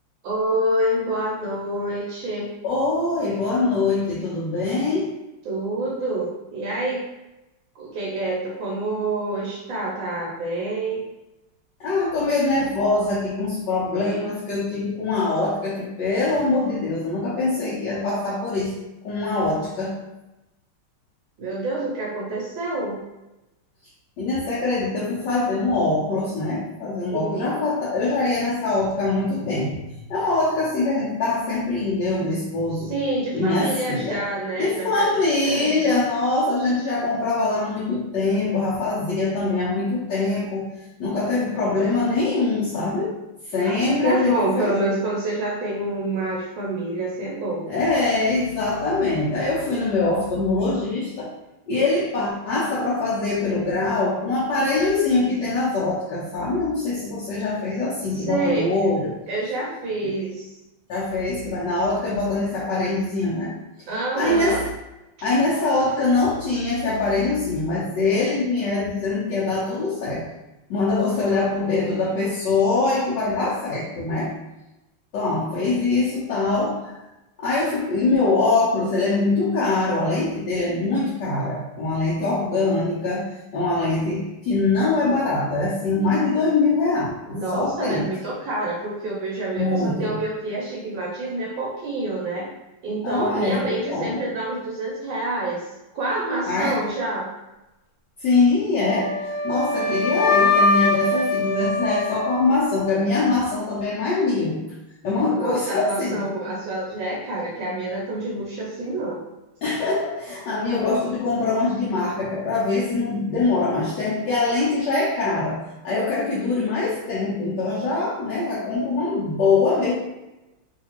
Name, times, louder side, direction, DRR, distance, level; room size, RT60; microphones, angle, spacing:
voice 1, 0.2-2.5 5.4-7.1 7.7-11.0 21.4-23.0 27.1-27.5 32.9-35.1 35.4-35.8 43.6-47.7 58.1-58.9 59.3-60.5 63.9-64.6 87.3-92.5 92.8-95.6 95.9-97.3 99.5-99.9 105.3-109.2, right 2 dB, 70° right, -4 dB, 1.3 m, -27 dB
voice 2, 2.6-5.1 11.8-18.7 19.0-20.0 24.2-29.8 30.1-32.9 33.3-34.2 34.6-40.7 41.0-43.2 43.5-44.7 47.7-51.3 51.7-59.1 60.0-60.1 60.9-63.5 64.1-64.7 65.2-70.3 70.7-74.3 75.1-77.0 77.4-88.1 89.5-90.2 93.0-94.2 96.5-96.9 98.2-104.6 105.0-106.2 109.6-119.9, left 3 dB, 65° left, -8 dB, 1.2 m, -23 dB
Wind instrument woodwind instrument, 98.9-103.0, left 2 dB, 80° left, 1.6 m, -22 dB
3.3 x 2.8 x 2.9 m, 0.98 s
omnidirectional pair, 2.3 m